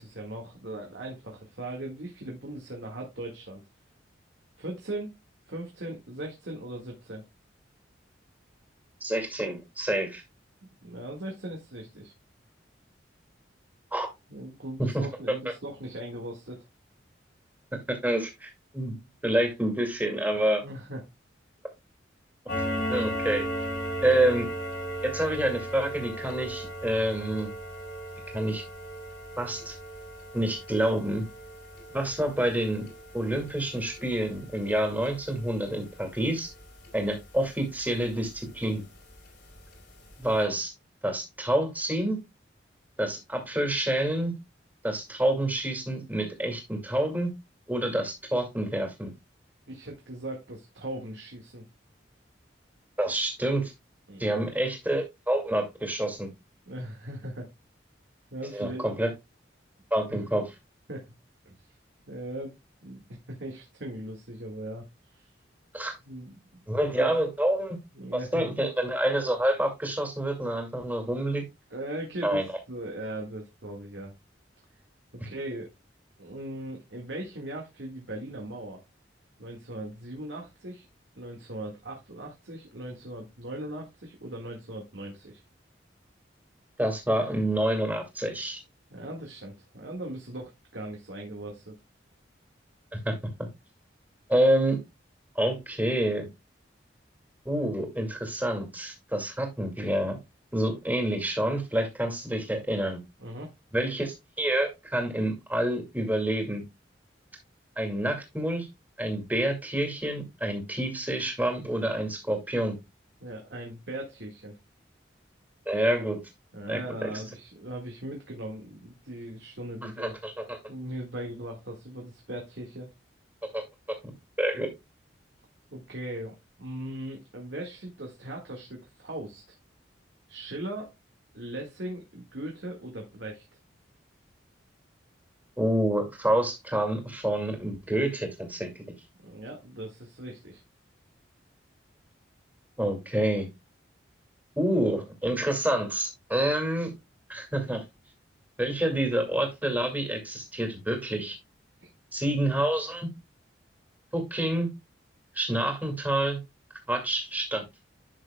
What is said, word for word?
Das ist ja noch eine einfache Frage. Wie viele Bundesländer hat Deutschland? vierzehn, fünfzehn, sechzehn oder siebzehn? sechzehn, safe. Ja, sechzehn ist richtig. Gut, ist noch, ist noch nicht eingerostet. Vielleicht ein bisschen, aber okay. Ähm, jetzt habe ich eine Frage, die kann ich, ähm, die kann ich fast nicht glauben. Was war bei den Olympischen Spielen im Jahr neunzehnhundert in Paris eine offizielle Disziplin? War es das Tauziehen, das Apfelschälen, das Taubenschießen mit echten Tauben oder das Tortenwerfen? Ich hätte gesagt, das Taubenschießen. Das stimmt. Die haben echte Tauben abgeschossen. Ja, ja, komplett auf dem Kopf. Ja, ich finde es lustig, aber ja. Die armen Tauben, was ja. Denn, wenn der eine so halb abgeschossen wird und dann einfach nur rumliegt? Okay, Nein. Das, ja, das glaube ich, ja. Okay, in welchem Jahr fiel die Berliner Mauer? neunzehnhundertsiebenundachtzig, neunzehnhundertachtundachtzig, neunzehnhundertneunundachtzig oder neunzehnhundertneunzig? Das war neunundachtzig. Ja, das stimmt. Ja, dann bist du doch gar nicht so eingerostet. ähm, okay. Uh, interessant. Das hatten wir so ähnlich schon. Vielleicht kannst du dich erinnern. Mhm. Welches Tier kann im All überleben? Ein Nacktmull, ein Bärtierchen, ein Tiefseeschwamm oder ein Skorpion? Ja, ein Bärtierchen. Sehr gut. Sehr ja, gut. Habe ich, hab ich mitgenommen, die Stunde, die du mir beigebracht hast über das Bärtierchen. Sehr gut. Okay. Hm, wer schrieb das Theaterstück Faust? Schiller, Lessing, Goethe oder Brecht? Oh, Faust kam von Goethe tatsächlich. Ja, das ist richtig. Okay. Uh, interessant. Ähm, welcher dieser Orte Labi existiert wirklich? Ziegenhausen, Pucking, Schnarchental, Quatschstadt.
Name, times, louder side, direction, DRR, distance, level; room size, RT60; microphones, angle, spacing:
voice 1, 0.0-3.6 4.6-5.1 5.5-7.3 10.8-12.1 14.3-16.6 20.6-21.0 49.7-51.6 54.1-54.4 56.7-57.5 58.3-58.9 60.0-60.2 60.9-61.1 61.5-61.6 62.1-62.6 62.8-64.8 65.1-65.3 66.1-66.6 66.9-67.2 67.9-68.4 71.7-74.1 75.1-75.7 76.2-78.8 79.4-80.9 81.2-85.4 88.9-91.8 103.2-103.5 113.2-114.6 116.5-120.1 120.7-122.9 125.7-129.6 130.3-130.9 131.3-133.5 139.2-140.6 151.8-151.9, right 1 dB, 75° right, 0 dB, 1.8 m, -39 dB
voice 2, 9.0-10.2 13.9-14.1 14.8-15.1 17.9-19.0 19.2-20.6 22.9-23.4 24.0-24.5 25.0-27.5 28.3-28.6 29.4-29.7 30.3-31.3 31.9-32.8 33.1-36.5 36.9-38.8 40.2-40.7 41.0-42.2 43.0-44.3 44.8-47.3 47.7-49.1 53.0-53.7 54.2-56.3 58.5-59.1 59.9-60.5 65.7-65.9 66.7-67.8 68.1-71.4 72.2-72.5 86.8-88.6 92.9-93.5 94.3-94.8 95.4-96.3 97.5-100.2 100.5-103.0 103.7-106.6 107.8-108.7 109.0-112.8 115.7-116.2 116.7-117.1 119.8-120.6 123.5-123.6 124.4-124.7 135.6-138.7 142.8-143.5 144.6-146.9 147.3-147.8 148.6-151.4 152.1-153.1 154.1-154.7 155.3-156.4 156.9-157.6, right 1 dB, 10° right, 3 dB, 2.2 m, -28 dB
sound 1, 22.5-37.6 37.9-38.2 38.6-38.7 39.2-39.3 39.7-39.8 40.1-40.3, equal, 60° left, 3.7 m, -37 dB
11.5 x 6.4 x 2.2 m, 0.21 s
head